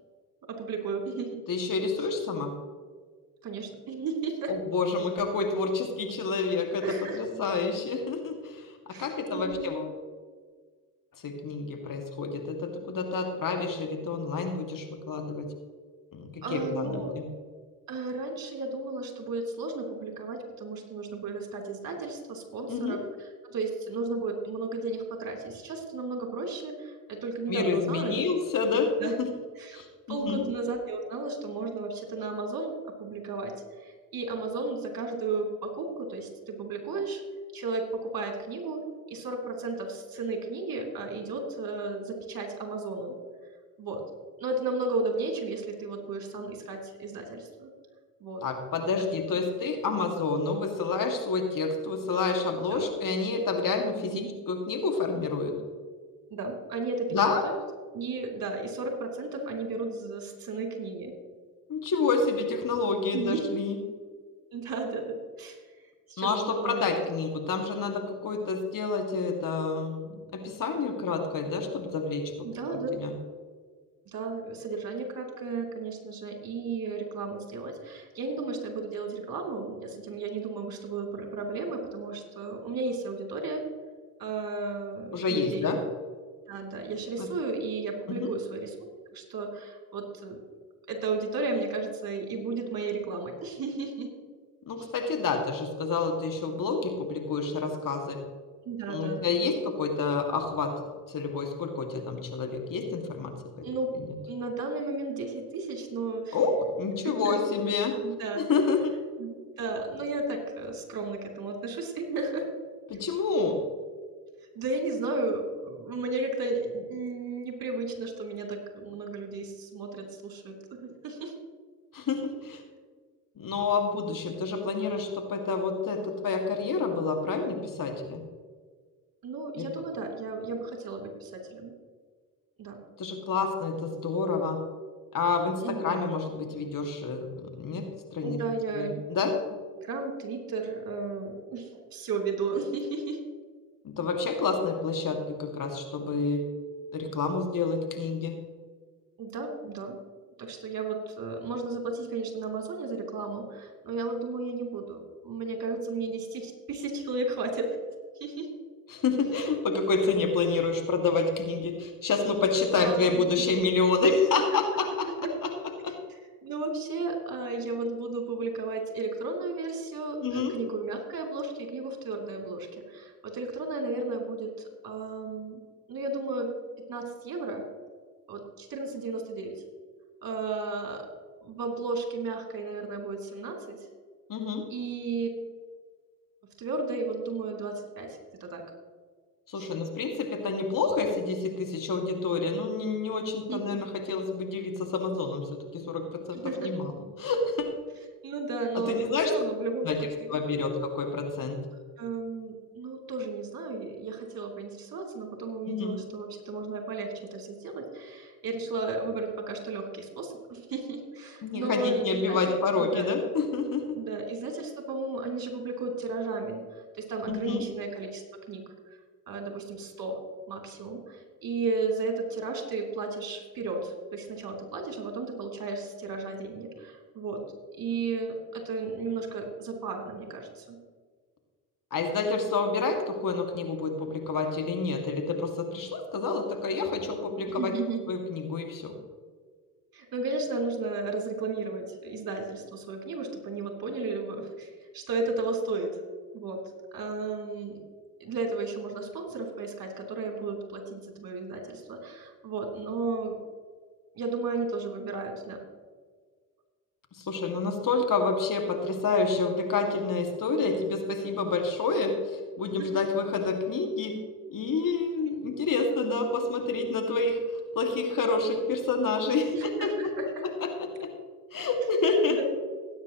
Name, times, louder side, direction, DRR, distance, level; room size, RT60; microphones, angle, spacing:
voice 1, 0.5-1.4 3.4-4.5 6.8-7.2 8.9-9.6 16.4-17.1 17.9-28.1 29.0-29.1 29.6-29.8 30.1-32.7 33.0-37.2 37.5-38.8 39.1-43.1 43.8-44.0 44.4-47.7 48.2-48.4 49.3-49.4 52.7-52.9 54.0-54.3 56.3-57.6 57.9-61.1 63.1-63.5 64.5-65.6 66.1-67.0 72.4-72.9 74.1-83.6 84.2-85.7 86.5-88.8 89.1-90.4 90.9-94.1 94.8-94.9 98.7-99.2 103.6-103.9 104.3-106.4 107.0-107.4 108.0-108.4 109.2-112.5 114.6-121.3 129.2-131.7 132.6-132.8 135.6-136.0 138.2-139.3 139.8-143.2 149.2-150.0 150.4-157.7 158.2-158.5 162.8-163.4 164.0-164.4 165.2-165.3 166.4-174.5 174.8-175.6 175.9-176.5 176.9-177.6 178.3-179.5 180.2-181.1 181.4-183.9 184.7-185.3 186.6-188.6 189.6-189.7 193.5-193.8 196.3-196.7 198.2-199.9 200.2-200.3 202.0-213.2 214.0-218.6 219.3-220.2 220.5-227.4 227.8-230.8 237.6-238.1 239.9-246.0 246.3-246.6 246.9-247.8 248.2-253.4 254.2-255.6 262.8-262.9 265.2-265.3 269.5-270.4 272.3-272.4, right 3 dB, 55° right, 1 dB, 3.4 m, -34 dB
voice 2, 1.5-2.5 4.5-6.8 7.1-8.7 9.0-9.9 11.2-15.5 16.1-17.3 22.7-23.0 27.5-28.9 29.2-29.3 29.7-30.4 48.4-55.5 57.1-57.4 61.7-63.8 66.2-73.1 85.1-85.8 87.2-87.3 88.1-88.3 94.7-98.2 98.9-100.7 101.1-103.7 106.3-107.9 108.4-108.9 112.9-113.6 121.9-122.6 123.4-128.2 129.6-129.7 133.0-134.6 135.1-137.9 138.1-138.4 138.7-139.3 143.8-146.4 146.9-148.3 158.9-165.1 165.4-165.5 165.8-166.0 170.2-170.5 184.3-184.6 189.5-195.5 195.7-196.9 197.2-197.7 198.7-199.3 199.8-200.0 200.3-201.6 205.7-206.0 211.4-213.8 217.3-217.6 231.9-237.7 238.1-238.9 257.2-264.2 264.5-267.4 267.8-270.1 270.6-271.1 271.5-272.4, left 4 dB, 50° left, 4 dB, 2.2 m, -28 dB
17.5 x 9.4 x 3.0 m, 1.5 s
hypercardioid pair, 55°, 42 cm